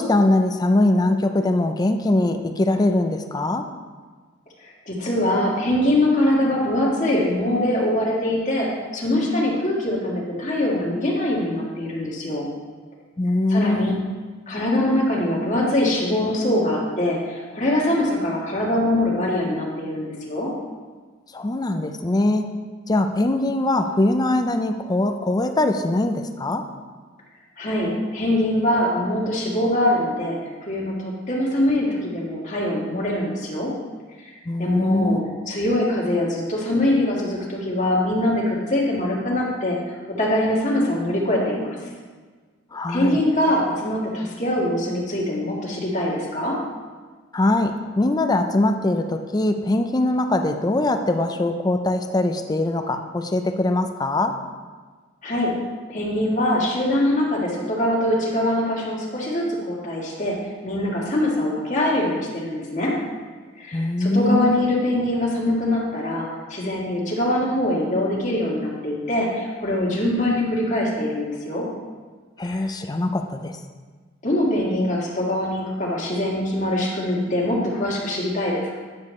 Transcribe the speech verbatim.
してあんなに寒い南極でも元気に生きられるんですか？実はペンギンの体が分厚い羽毛で覆われていて、その下に空気を溜めて体温が逃げないようになっているんですよ。うーん。さらに、体の中には分厚い脂肪の層があって、これが寒さから体を守るバリアになっているんですよ。そうなんですね。じゃあペンギンは冬の間にこ凍えたりしないんですか？はい、ペンギンは羽毛と脂肪があるので、冬のとっても寒い時でも体温を守れるんですよ。うーでも、ん。強い風やずっと寒い日が続くときは、みんなでくっついて丸くなって、お互いに寒さを乗り越えています。ペンはい。ギンが集まって助け合う様子についてももっと知りたいですか？はい。みんなで集まっているとき、ペンギンの中でどうやって場所を交代したりしているのか教えてくれますか？はい。ペンギンは集団の中で外側と内側の場所を少しずつ交代して、みんなが寒さを分け合えるようにしてるんですね。うー外側ん。にいるペンギンが寒くなったら、自然に内側の方へ移動できるようになっていて、これを順番に繰り返しているんですよ。へえ、知らなかったです。どのペンギンが外側に行くかが自然に決まる仕組みってもっと詳しく知りたいですか？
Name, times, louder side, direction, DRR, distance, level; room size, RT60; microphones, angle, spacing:
voice 1, 0.0-3.7 13.2-14.0 21.3-22.5 22.9-26.6 34.5-35.2 42.7-43.2 47.3-54.3 63.7-64.6 72.4-73.5, left 2 dB, 20° left, 7 dB, 0.4 m, -22 dB
voice 2, 4.6-8.7 8.9-12.5 13.5-13.9 14.5-20.5 27.6-33.7 34.2-34.3 34.6-39.8 40.2-41.8 42.9-46.6 55.2-55.5 55.9-60.3 60.6-62.9 63.6-71.7 72.4-72.6 74.2-78.7, left 1 dB, 40° left, -4 dB, 1.7 m, -23 dB
9.6 x 6.9 x 3.1 m, 1.5 s
head